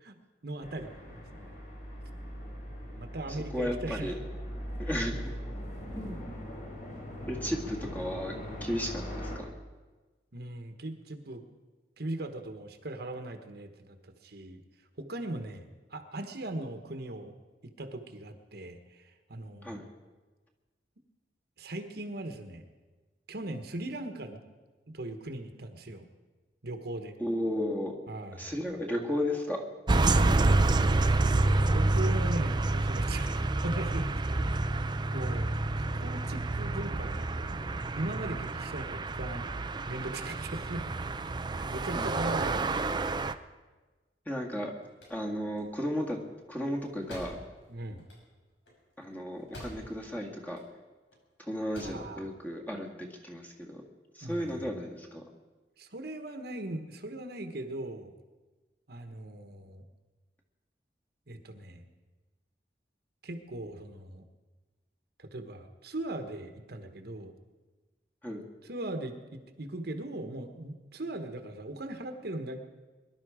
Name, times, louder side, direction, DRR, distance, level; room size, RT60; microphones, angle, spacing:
voice 1, 0.0-1.5 2.9-4.1 10.3-11.4 12.0-14.6 15.0-17.3 17.6-19.8 21.6-22.6 23.3-24.4 24.9-26.1 26.6-27.2 28.1-28.5 30.1-30.5 31.7-39.5 39.9-40.9 41.5-42.9 47.7-48.0 51.8-52.2 54.2-54.6 55.8-58.1 58.9-59.8 61.3-61.8 63.2-64.2 65.2-67.3 68.6-72.6, right 1 dB, 60° right, 6 dB, 1.3 m, -39 dB
sound 1, 0.6-9.4, equal, 45° left, 3.5 m, -40 dB
voice 2, 3.3-4.2 4.8-5.3 5.9-6.2 7.3-8.3 8.6-9.5 19.6-19.9 27.2-28.0 28.3-29.6 41.9-42.1 44.3-44.7 45.1-46.2 46.5-47.4 49.0-50.6 51.4-53.8 54.1-55.2 68.2-68.4, equal, 10° left, 0 dB, 2.0 m, -34 dB
sound 2, 29.9-43.3, right 2 dB, 25° right, 0.5 m, -28 dB
sound 3, 44.8-50.2 50.4-51.2 51.5-52.1, equal, 80° left, 5.7 m, -48 dB
22.0 x 12.0 x 5.0 m, 1.2 s
head